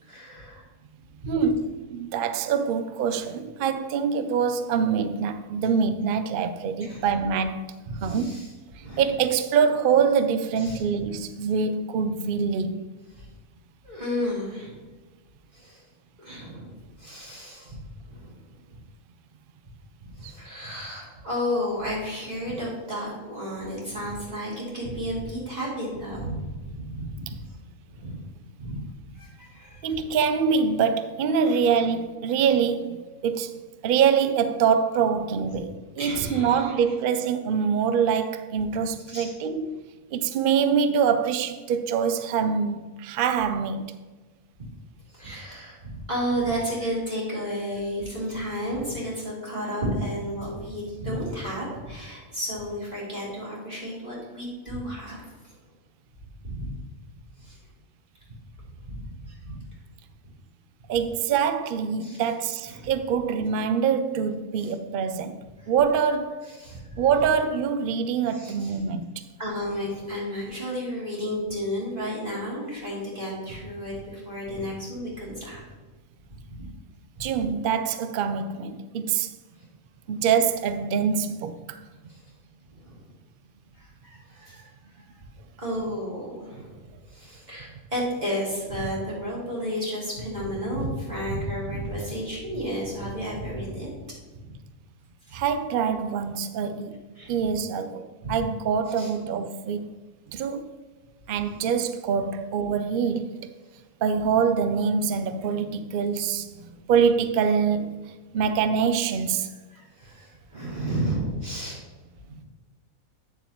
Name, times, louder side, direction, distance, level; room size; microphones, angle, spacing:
voice 1, 0.0-0.6 1.2-1.3 3.1-3.3 6.8-7.1 8.0-8.5 8.8-9.1 10.6-10.8 13.1-13.3 13.8-14.8 15.5-15.8 16.2-18.5 20.1-27.3 27.9-28.3 28.6-28.7 29.1-29.9 31.5-31.6 36.0-36.8 39.1-39.3 45.1-55.2 56.4-56.7 57.4-57.6 58.9-59.6 62.0-62.2 62.6-62.9 64.6-64.7 65.6-65.7 66.6-67.1 68.3-68.7 69.4-75.7 76.5-76.6 77.1-77.3 82.1-82.2 82.7-83.1 83.7-85.2 85.6-93.9 94.4-94.5 95.3-95.4 97.1-97.4 98.2-98.3 99.0-99.1 106.6-106.7 108.3-108.4 109.7-111.8, equal, 30° right, 3.0 m, -32 dB
voice 2, 1.3-7.6 8.0-8.4 8.8-12.9 20.2-20.3 29.8-39.8 40.1-44.0 60.9-66.5 67.0-69.2 77.2-79.3 80.1-81.9 95.3-97.0 97.3-99.9 100.3-100.8 101.3-103.4 104.0-109.5, right 6 dB, 70° right, 0.5 m, -25 dB
9.4 x 7.0 x 3.0 m
omnidirectional pair, 1.5 m